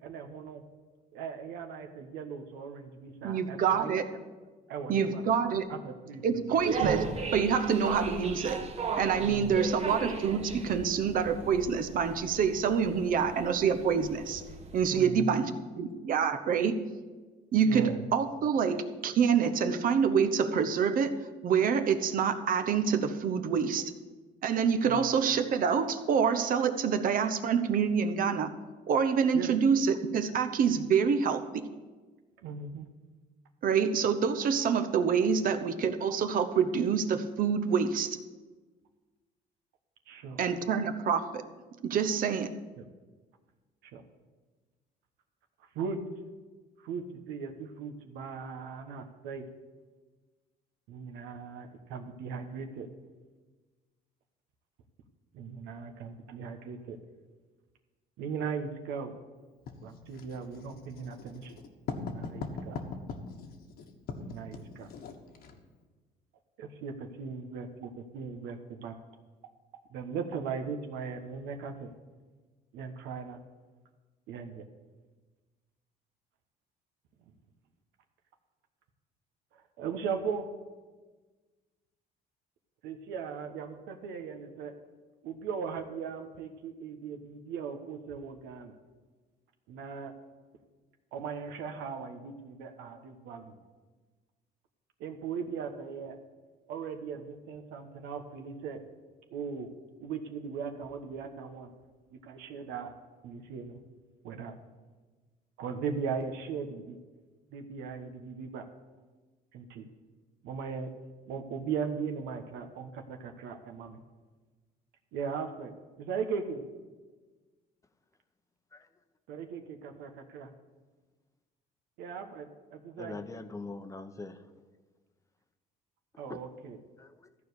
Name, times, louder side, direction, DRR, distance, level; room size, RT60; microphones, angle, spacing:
voice 1, 0.0-0.6 1.1-4.0 4.7-5.2 5.7-6.7 9.2-9.6 14.9-15.4 17.6-18.1 24.9-25.0 29.3-29.5 32.4-32.9 40.1-40.4 42.8-42.9 43.8-44.0 45.7-46.0 46.8-49.5 50.9-52.9 55.3-57.0 58.2-59.2 59.8-61.5 61.9-62.8 64.2-64.9 66.6-69.0 69.9-71.9 72.7-73.4 74.3-74.6 79.8-80.5 82.8-84.8 85.2-88.7 89.7-90.1 91.1-93.6 95.0-96.2 96.7-98.8 99.3-99.7 100.0-101.7 102.2-102.9 103.2-103.8 104.2-104.6 105.6-107.0 107.5-108.7 109.5-109.9 110.4-110.9 111.3-114.0 115.1-115.7 116.0-116.6 119.3-120.5 122.0-123.2 126.2-126.8, right 6 dB, 90° right, 5 dB, 1.2 m, -38 dB
voice 2, 3.2-4.0 4.9-5.7 6.2-7.1 7.3-8.6 9.0-14.4 14.7-15.5 15.8-16.7 17.5-23.9 24.4-28.5 28.9-31.6 33.6-38.2 40.4-41.4 41.8-42.5, right 6 dB, 55° right, 10 dB, 0.9 m, -27 dB
sound 1, 6.6-14.9, right 5 dB, 40° right, 1.1 m, -37 dB
Writing, 59.7-65.6, left 4 dB, 65° left, 1.3 m, -41 dB
voice 3, 123.0-124.4 126.1-126.4 127.0-127.3, left 3 dB, 20° left, 9 dB, 0.8 m, -42 dB
14.0 x 4.9 x 8.2 m, 1.3 s
cardioid pair, 110°, 17 cm